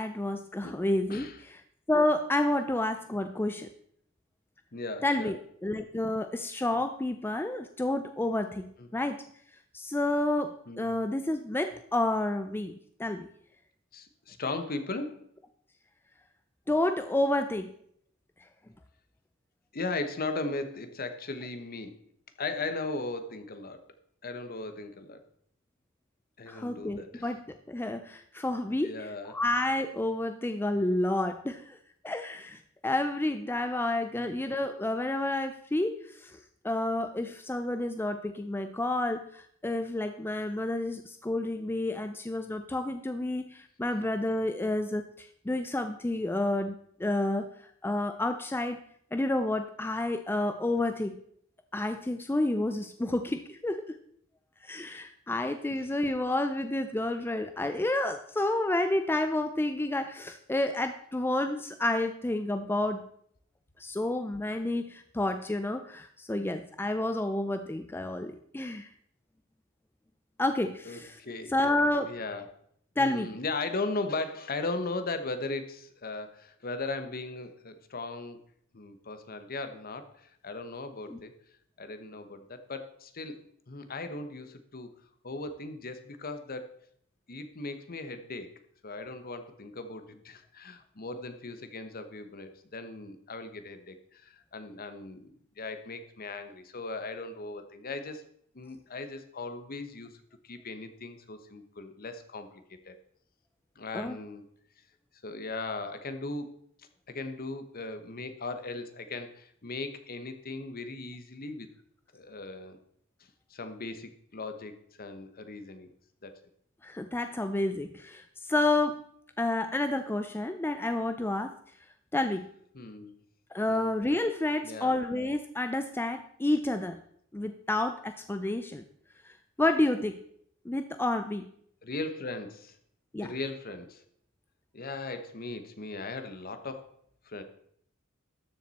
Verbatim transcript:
That was crazy. So I want to ask one question. Yeah, Tell me, sure. like uh, strong people don't overthink, right? So Mhm. uh, this is myth or me? Tell me. S- Strong people. Don't overthink. Yeah, it's not a myth. It's actually me. I I never overthink a lot. I don't overthink a lot. I don't do Okay, that. but uh, for me, Yeah. I overthink a lot. Every time I get, you know, uh, whenever I'm free, uh, if someone is not picking my call, if like my mother is scolding me and she was not talking to me, my brother is doing something uh, uh, uh, outside, and you know what, I uh, overthink. I think so. He was smoking. I think so. He was with his girlfriend. I, you know, so many time of thinking. I, eh, at once, I think about so many thoughts. You know. So yes, I was a overthinker only. Okay. Okay. So Yeah. tell Hmm. me. Yeah, I don't know, but I don't know that whether it's uh, whether I'm being a strong mm, personality or not. I don't know about it. I didn't know about that, but still, mm, I don't use it to overthink just because that it makes me a headache. So I don't want to think about it more than few seconds or few minutes. Then I will get a headache, and and yeah, it makes me angry. So I don't overthink. I just mm, I just always use it to keep anything so simple, less complicated. Uh, And so yeah, I can do I can do uh, make or else I can make anything very easily with uh, some basic logics and reasonings. That's it. that's amazing. So uh, another question that I want to ask. Tell me. Hmm. Uh, Hmm. real friends Yeah. always understand each other without explanation. What do you think? Myth or me? Real friends. Yeah. Real friends. Yeah, it's me. It's me. I had a lot of friends.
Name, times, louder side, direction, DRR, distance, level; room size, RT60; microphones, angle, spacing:
voice 1, 0.0-1.6 1.9-3.7 5.0-5.4 5.6-9.2 9.7-13.3 16.7-17.7 26.5-29.1 29.3-31.8 32.0-48.8 49.1-51.2 51.7-54.0 54.6-63.1 63.8-68.9 70.4-71.2 71.5-72.1 73.0-73.4 81.1-81.2 103.9-104.2 116.8-119.0 119.4-121.6 122.1-122.5 123.5-127.0 127.3-128.8 129.2-130.2 130.7-131.5 133.1-133.3, left 1 dB, 10° left, 8 dB, 0.4 m, -30 dB
voice 2, 4.7-5.3 8.8-8.9 10.7-10.9 13.9-15.3 19.7-22.0 22.4-23.9 24.2-25.2 26.4-27.3 28.8-29.4 34.1-34.3 70.8-71.7 72.1-72.5 73.0-78.4 78.7-81.3 81.8-83.4 83.7-84.9 85.2-86.8 87.3-88.5 88.8-98.2 98.5-102.9 103.7-104.4 105.2-106.5 107.1-111.7 112.1-112.8 113.5-115.9 116.2-116.4 122.7-123.1 123.7-123.9 124.6-125.0 131.8-132.8 133.2-134.0 134.7-136.9 137.2-137.4, left 3 dB, 45° left, 9 dB, 1.0 m, -38 dB
12.5 x 7.3 x 4.1 m, 0.68 s
head